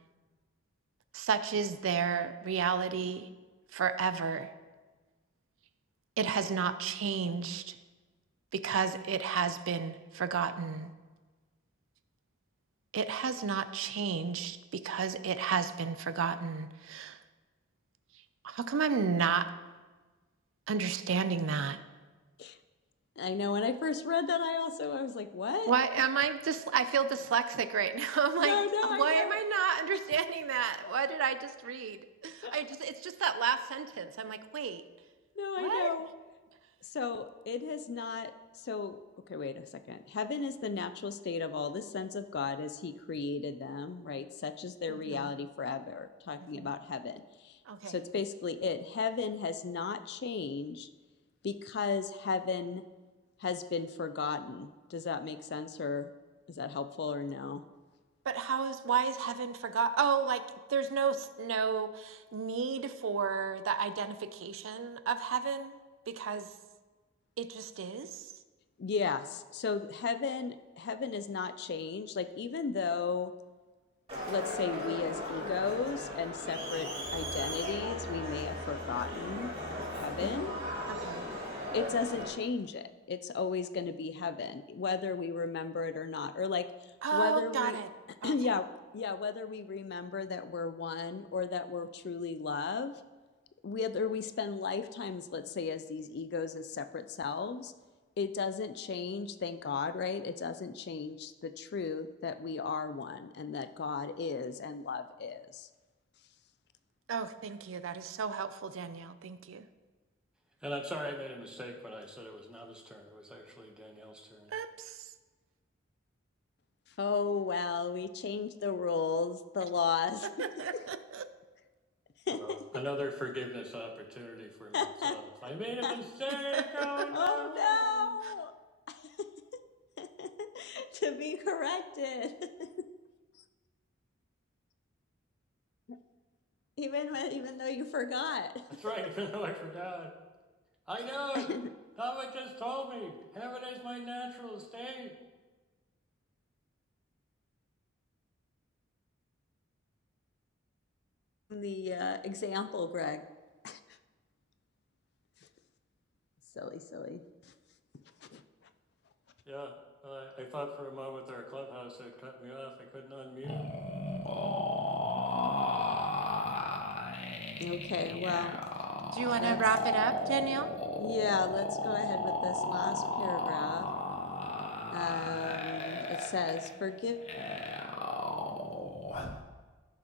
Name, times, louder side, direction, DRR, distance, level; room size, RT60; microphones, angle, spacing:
voice 1, 1.1-3.3 3.7-4.5 6.2-7.8 8.5-10.9 12.9-17.2 18.4-19.5 20.7-21.8 25.7-28.6 28.9-34.8 35.6-35.9 44.9-45.3 46.5-46.7 47.7-48.0 58.3-60.4 60.7-65.8 66.1-66.5 67.4-68.3 80.9-81.3 87.0-87.9 88.2-88.3 107.1-109.6 114.5-115.0 120.4-121.3 126.5-127.1 169.1-170.7, right 6 dB, 85° right, 12 dB, 0.5 m, -31 dB
voice 2, 23.2-25.7 28.4-29.4 30.8-30.9 32.4-32.6 35.4-36.1 36.8-39.0 39.3-47.6 47.9-50.9 51.4-52.8 53.4-56.1 56.5-57.6 68.8-73.3 74.3-79.5 79.9-80.5 81.7-86.7 87.1-87.8 88.2-88.7 88.9-92.9 93.6-97.7 98.2-105.7 117.0-120.5 120.7-120.8 122.3-122.6 124.7-125.2 125.8-125.9 127.1-128.5 128.9-129.3 130.0-132.9 135.9-136.0 136.8-138.5 141.3-141.7 151.5-153.2 153.6-153.8 156.6-157.5 158.2-158.4 167.6-168.6 169.1-169.6 171.0-173.9 174.9-177.2, left 5 dB, 55° left, 11 dB, 0.4 m, -34 dB
Crowd, 74.1-82.3, left 1 dB, 25° right, 2.1 m, -37 dB
voice 3, 110.6-114.5 122.3-128.1 138.8-140.1 140.9-141.5 142.0-145.1 159.5-163.7, equal, 5° right, 1 dB, 1.0 m, -40 dB
sound 1, 163.4-179.4, left 2 dB, 30° left, 0.8 m, -35 dB
14.5 x 6.4 x 3.0 m, 1.3 s
head